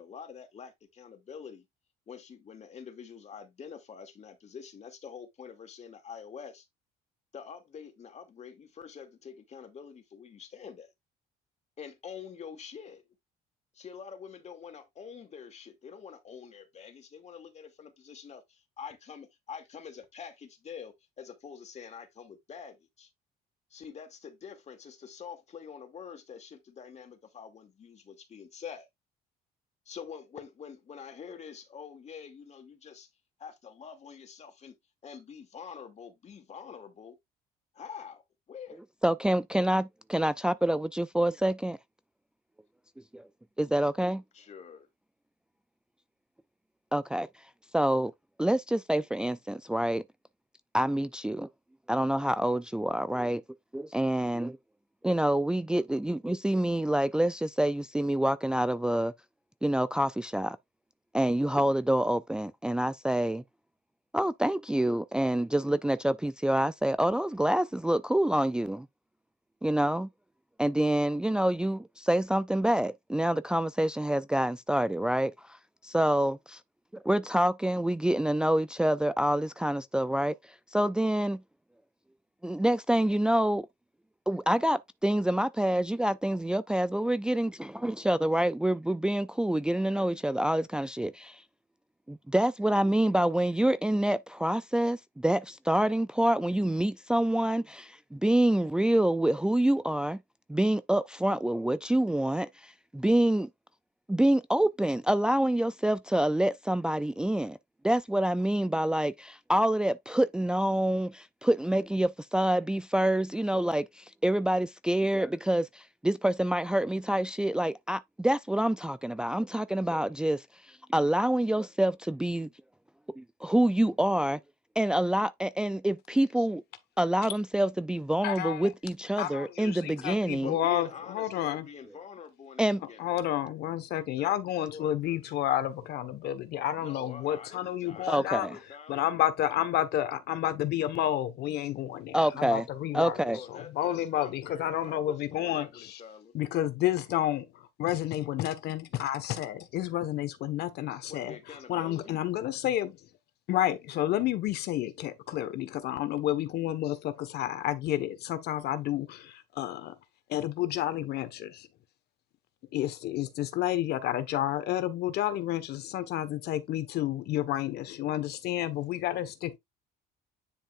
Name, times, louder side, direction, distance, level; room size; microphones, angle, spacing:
voice 1, 0.0-1.7 2.1-6.7 7.3-10.9 11.8-13.0 13.7-23.1 23.7-28.9 29.9-33.1 33.4-34.8 35.0-37.2 37.7-38.2 38.5-38.8 40.1-40.3 44.3-44.9 130.4-133.1 134.2-134.3 134.7-135.2 136.8-139.1 142.9-146.3 151.1-152.2, left 7 dB, 40° left, 2.6 m, -46 dB
voice 2, 39.0-41.8 43.1-43.3 43.6-44.2 46.9-47.3 47.7-48.1 48.4-50.0 50.7-51.5 51.9-53.4 53.7-54.6 55.0-59.1 59.6-60.6 61.1-63.4 64.1-68.9 69.6-70.1 70.6-75.6 75.8-76.6 77.0-81.4 82.4-83.7 84.3-91.4 92.1-100.2 100.5-103.5 104.1-107.6 107.8-122.5 123.2-124.4 124.8-126.6 127.0-130.5 132.6-132.8 138.1-138.6 142.1-142.6 142.9-143.4, right 1 dB, 5° right, 0.4 m, -27 dB
voice 3, 128.2-128.7 129.2-131.6 133.0-138.5 138.9-146.0 146.3-147.5 147.8-151.4 151.7-153.0 153.5-159.9 160.3-161.7 162.7-169.6, left 12 dB, 75° left, 1.4 m, -30 dB
9.9 x 5.6 x 2.5 m
cardioid pair, 110°, 17 cm